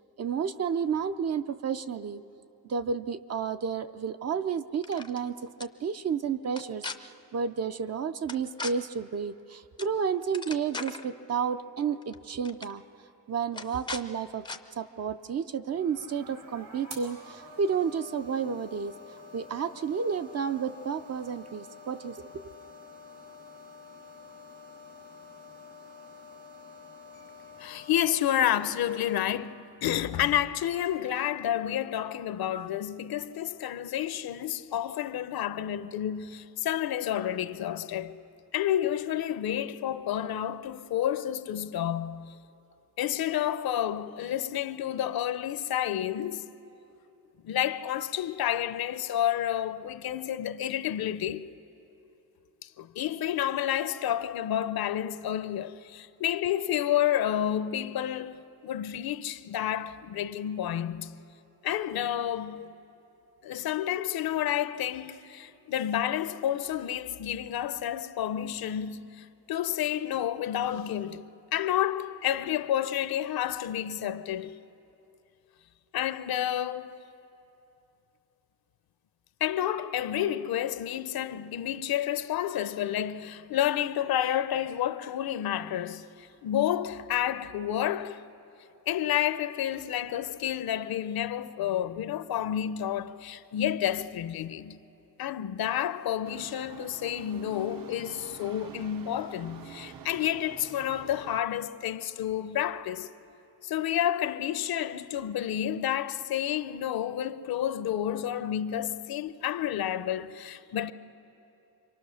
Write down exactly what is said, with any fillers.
emotionally, mentally, and professionally. There will be uh, there will always be deadlines, expectations, and pressures, but there should also be space to breathe, grow, and simply exist without an agenda. When work and life up- supports each other instead of competing, we don't just survive our days; we actually live them with purpose and peace. What do you say? Yes, you are absolutely right. And actually, I'm glad that we are talking about this because these conversations often don't happen until someone is already exhausted. And we usually wait for burnout to force us to stop. Instead of uh, listening to the early signs, like constant tiredness or uh, we can say the irritability, if we normalize talking about balance earlier, maybe fewer uh, people would reach that breaking point. And uh, sometimes, you know what I think? That balance also means giving ourselves permission to say no without guilt. And not every opportunity has to be accepted. And uh, And not every request needs an immediate response as well, like learning to prioritize what truly matters. Both at work in life, it feels like a skill that we've never, uh, you know, formally taught, yet desperately need. And that permission to say no is so important. And yet, it's one of the hardest things to practice. So, we are conditioned to believe that saying no will close doors or make us seem unreliable. But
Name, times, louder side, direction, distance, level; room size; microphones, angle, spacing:
voice 1, 0.2-2.3 2.6-5.3 5.6-12.8 13.3-14.5 14.7-18.9 19.3-22.3, right 6 dB, 40° right, 0.5 m, -31 dB
sound 1, 4.7-5.2 5.6-5.7 6.5-7.0 8.3-8.7 9.8-10.0 10.2-11.1 12.0-12.2 12.4-12.7 13.5-14.0 14.4-14.6, left 3 dB, 10° left, 0.5 m, -38 dB
sound 2, 15.7-29.2, left 3 dB, 80° right, 4.5 m, -49 dB
voice 2, 27.6-38.2 38.5-42.3 43.0-46.5 47.4-51.5 52.6-61.2 61.6-62.7 63.4-74.6 75.9-77.0 79.4-88.2 88.9-94.8 95.2-103.1 103.6-110.9, left 11 dB, 60° left, 0.7 m, -30 dB
sound 3, 96.2-101.4, right 7 dB, 55° right, 0.9 m, -47 dB
27.0 x 23.5 x 6.3 m
cardioid pair, 140°, 41 cm